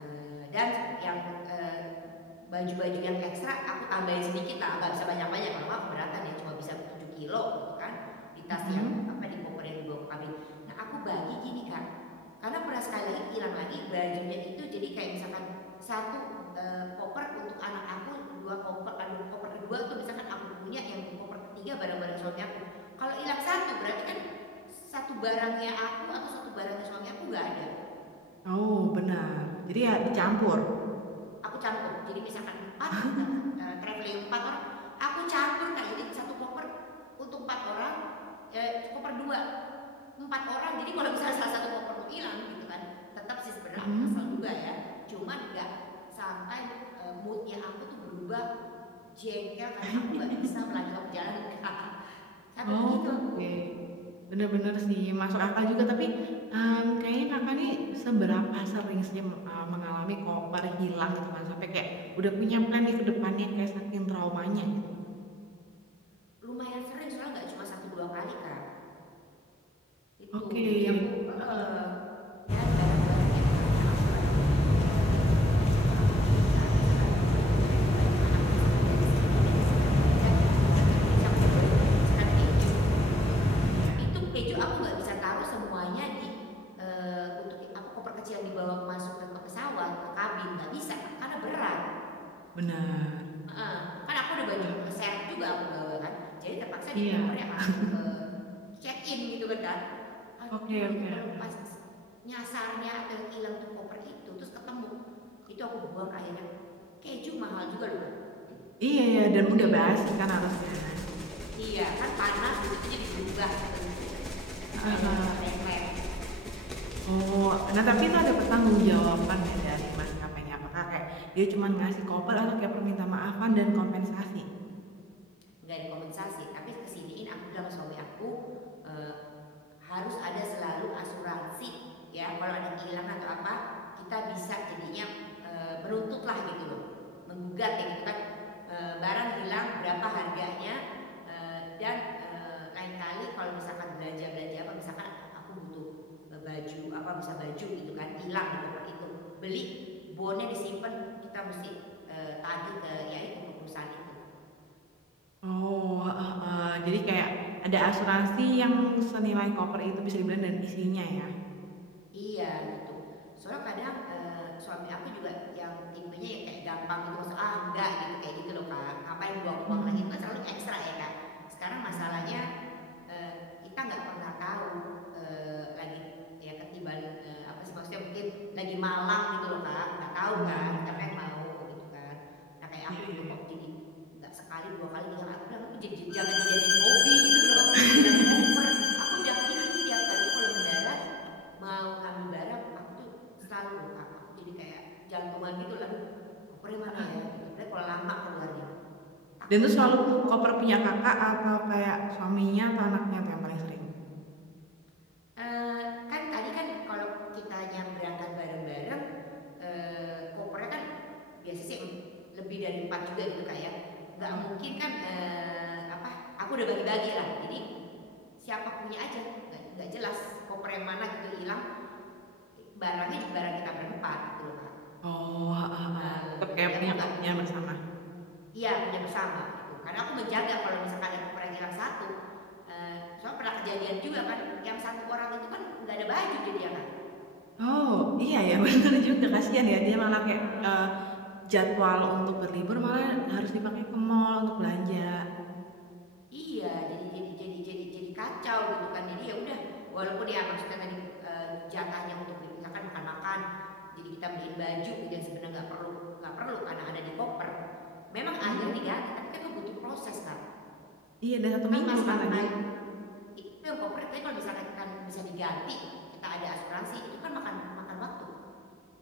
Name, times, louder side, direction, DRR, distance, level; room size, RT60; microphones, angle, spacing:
voice 1, 0.0-8.0 8.5-9.0 9.4-11.8 12.4-15.5 15.8-22.5 23.0-24.2 24.8-27.7 30.0-30.4 31.4-32.9 33.2-33.3 33.6-36.7 37.2-38.0 38.5-39.5 40.2-42.8 43.3-43.9 44.1-44.8 45.1-45.7 46.2-48.5 49.2-52.2 52.6-53.4 66.4-68.6 70.4-71.9 72.5-81.7 82.0-83.0 84.0-86.3 86.8-87.5 87.9-91.8 93.5-98.3 98.8-99.8 100.4-101.5 102.2-104.9 105.6-106.4 107.0-108.1 108.5-108.6 109.5-109.7 111.6-114.1 114.9-116.0 117.6-118.2 125.6-128.4 128.8-129.1 129.8-131.7 132.1-133.6 134.1-135.1 135.4-136.8 137.3-138.2 138.7-140.8 141.2-145.8 146.3-149.1 149.4-149.7 150.1-151.0 151.3-151.8 152.1-153.3 153.6-154.2 162.1-163.0 163.4-171.1 171.6-172.5 173.1-173.4 173.8-174.8 175.1-176.0 176.4-178.3 178.5-182.2 182.7-183.7 184.1-188.7 189.0-191.0 191.6-192.6 193.0-193.1 193.5-196.0 196.6-197.3 197.5-198.7 199.4-199.5 199.7-200.4 205.4-209.1 209.6-210.9 211.4-211.9 212.3-213.7 214.1-217.8 218.4-220.2 220.5-221.6 222.5-224.7 225.9-227.4 228.5-232.1 232.7-236.8 240.0-240.9 246.3-249.6 249.9-253.4 253.9-257.6 258.1-260.4 261.7-262.5 263.6-265.8 266.2-268.1, left 2 dB, 60° left, -1 dB, 1.4 m, -36 dB
voice 2, 28.4-30.7 32.9-33.4 43.8-44.1 49.8-50.2 52.6-53.0 53.3-53.7 54.3-61.8 62.1-64.8 70.3-71.1 71.5-71.7 83.7-84.1 92.5-93.3 94.6-94.7 96.9-97.9 100.5-101.4 108.8-111.0 114.7-115.4 117.1-124.4 155.4-157.3 157.6-161.3 169.7-170.1 171.9-172.4 180.3-181.1 182.9-183.3 187.7-188.4 196.9-197.1 199.5-203.9 214.3-214.4 225.0-226.2 226.6-227.8 237.6-241.1 241.4-245.2 258.4-258.6 261.2-262.5, right 2 dB, 80° right, 5 dB, 0.8 m, -28 dB
sound 1, 72.5-83.9, left 1 dB, 30° left, 0.8 m, -24 dB
sound 2, 110.0-120.1, equal, ahead, 0.9 m, -39 dB
Bowed string instrument, 186.1-191.0, left 6 dB, 75° left, 0.7 m, -26 dB
11.5 x 5.6 x 4.9 m, 2.6 s
head